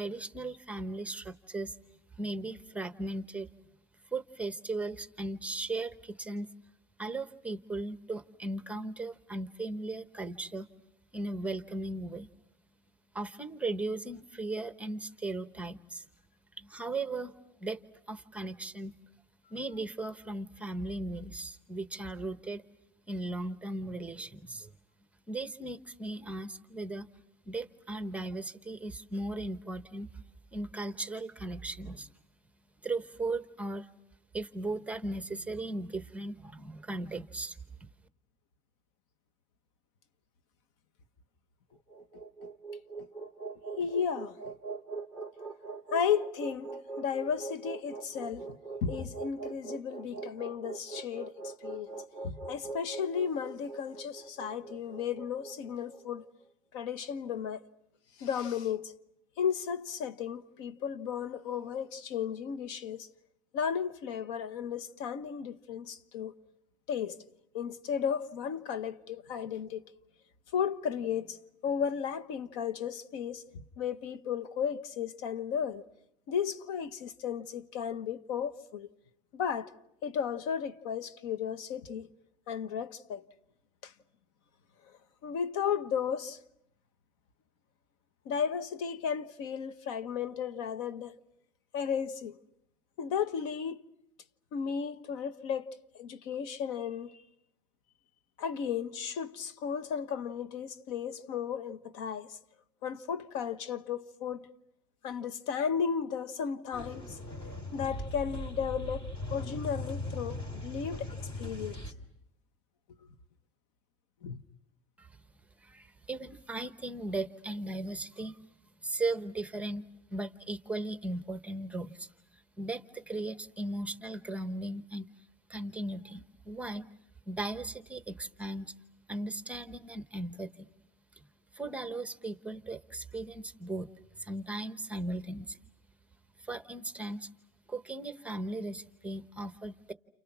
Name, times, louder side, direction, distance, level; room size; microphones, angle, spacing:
voice 1, 0.0-1.8 2.2-3.5 4.1-6.5 7.0-10.7 11.1-12.3 13.1-16.0 16.6-17.8 18.1-18.9 19.5-22.6 23.1-24.7 25.3-27.1 27.5-30.1 30.5-32.1 32.8-33.9 34.3-37.6 115.0-115.1 115.6-118.4 118.8-119.8 120.1-125.1 125.5-126.9 127.3-128.7 129.1-130.7 131.2-131.3 131.5-133.9 134.2-135.6 136.4-137.3 137.7-139.9, right 2 dB, 10° right, 1.0 m, -37 dB
sound 1, 41.8-56.0, right 4 dB, 15° left, 1.7 m, -42 dB
voice 2, 43.8-44.4 45.9-46.7 47.0-51.9 52.2-56.3 56.7-57.6 58.2-58.9 59.4-63.1 63.5-66.3 66.9-67.2 67.5-69.8 70.5-71.4 71.6-75.8 76.3-78.9 79.3-79.7 80.0-82.1 82.5-83.2 83.8-83.9 85.2-86.4 88.2-91.2 91.7-92.4 93.0-93.8 94.5-95.7 95.9-97.2 98.4-102.4 102.8-104.5 105.0-107.2 107.7-111.8 114.2-114.4, left 7 dB, 75° left, 1.3 m, -34 dB
sound 2, 106.7-111.9, left 1 dB, 30° left, 3.4 m, -39 dB
29.5 x 28.5 x 6.1 m
supercardioid pair, 130°, 16 cm